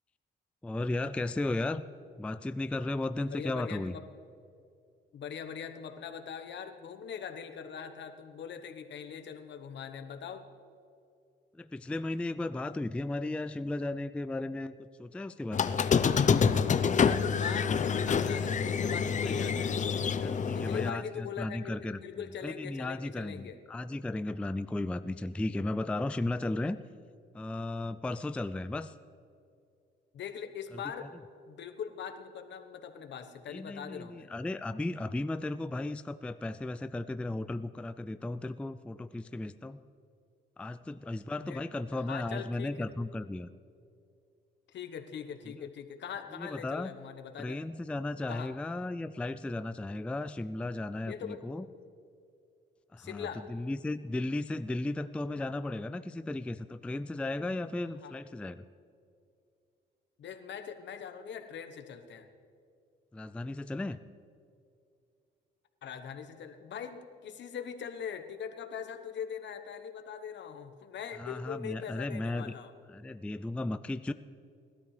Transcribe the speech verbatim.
और यार कैसे हो यार? बातचीत नहीं कर रहे बहुत दिन से, बढ़िया क्या बात बढ़िया हो तुम गई? अप, बढ़िया बढ़िया तुम अपना बताओ यार। घूमने का दिल कर रहा था, तुम बोले थे कि कहीं ले चलूंगा घुमाने, बताओ। अरे पिछले महीने एक बार बात हुई थी हमारी यार, शिमला जाने के बारे में कुछ सोचा है उसके बारे में? हाँ तो हमने तो प्लान तो ठीक है, बाकी कोई जाता है। चल ठीक है भाई, पिछले बार भी आज तो बोला था प्लानिंग कि करके रखते बिल्कुल हैं। नहीं नहीं चलेंगे नहीं, आज ही चलेंगे करेंगे। चलेंगे। आज ही करेंगे प्लानिंग, कोई बात नहीं। चल ठीक है, मैं बता रहा हूँ, शिमला चल रहे हैं। अ, परसों चल रहे हैं बस। देख ले इस कर दूं बार। प्लानिंग? बिल्कुल बात में करना मत अपने बात से, नहीं पहले नहीं बता दे नहीं रहा हूँ नहीं, मैं। अरे अभी अभी मैं तेरे को भाई इसका पै- पैसे वैसे करके तेरा होटल बुक करा के देता हूँ, तेरे को फोटो खींच के भेजता हूँ। आज तो, इस बार तो भाई फिर कंफर्म है, हाँ चल आज मैंने ठीक है। कंफर्म कर दिया। ठीक है ठीक है ठीक ठीक है। है ठीक है, कहाँ तू ये कहाँ ले बता, चल रहा है घुमाने, बता दे। ट्रेन से जाना कहाँ? चाहेगा या फ्लाइट से जाना चाहेगा? शिमला जाना है ये तो अपने बत- को। हाँ शिमला। तो दिल्ली से दिल्ली से दिल्ली तक तो हमें जाना पड़ेगा ना किसी तरीके से, तो ट्रेन से जाएगा या फिर फ्लाइट हाँ से जाएगा? देख, मैं च, मैं जा रहा हूँ ना यार, ट्रेन से चलते हैं। राजधानी से चलें? राजधानी से चल भाई। किसी से भी चल ले, टिकट का पैसा तुझे देना है, पहले ही बता दे रहा हूँ। मैं हाँ हाँ, बिल्कुल नहीं मैं पैसा अरे देने मैं भी, वाला हूँ। अरे दे दूंगा मक्खी चुन।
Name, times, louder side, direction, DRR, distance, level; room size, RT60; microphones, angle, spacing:
voice 1, 0.6-1.8 2.2-3.9 11.5-15.8 20.2-22.0 22.4-26.8 27.3-28.9 33.5-39.8 40.6-43.5 45.6-45.7 46.3-46.9 47.4-51.7 52.9-58.6 63.1-64.0 71.2-72.5 72.9-74.1, left 2 dB, 5° left, 11 dB, 0.3 m, -35 dB
voice 2, 3.2-4.0 5.1-10.4 16.9-23.6 30.1-31.1 31.5-34.3 41.4-41.6 41.9-42.9 44.7-47.6 48.3-48.5 51.0-51.4 53.0-53.5 58.0-58.1 60.2-62.3 65.8-72.7, left 7 dB, 65° left, 7 dB, 1.1 m, -42 dB
Squeak, 15.5-20.9, left 6 dB, 40° left, 0.6 m, -27 dB
20.5 x 13.0 x 3.3 m, 2.5 s
cardioid pair, 90°, 20 cm